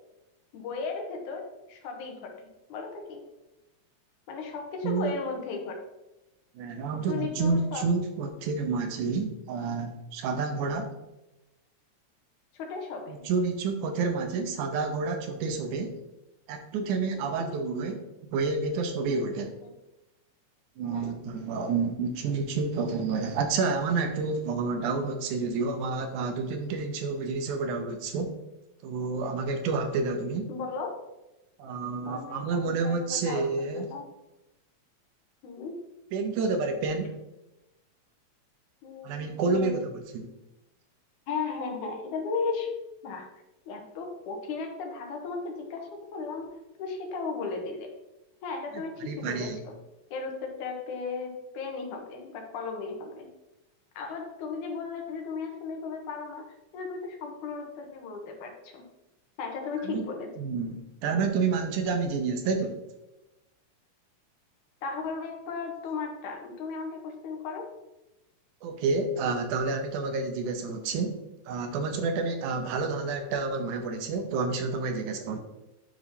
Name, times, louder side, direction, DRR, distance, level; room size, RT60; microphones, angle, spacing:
voice 1, 0.5-2.4 2.7-3.2 4.3-5.8 6.9-7.9 12.5-13.2 17.2-17.5 20.9-21.2 30.5-30.9 32.1-33.5 33.9-34.0 35.4-35.8 38.8-39.9 41.3-42.7 43.0-43.3 43.7-47.9 48.4-49.7 50.1-53.3 54.0-56.5 56.7-58.8 59.4-60.3 64.8-67.7, left 4 dB, 85° left, 2 dB, 2.5 m, -36 dB
voice 2, 6.6-10.9 13.1-15.9 16.5-18.0 18.3-19.5 20.8-28.3 28.8-30.5 31.6-33.9 36.1-37.1 39.0-40.3 49.0-49.6 59.8-60.0 60.4-62.8 68.6-71.2 71.5-75.4, right 4 dB, 85° right, 5 dB, 2.3 m, -29 dB
9.4 x 5.1 x 2.8 m, 0.96 s
omnidirectional pair, 3.4 m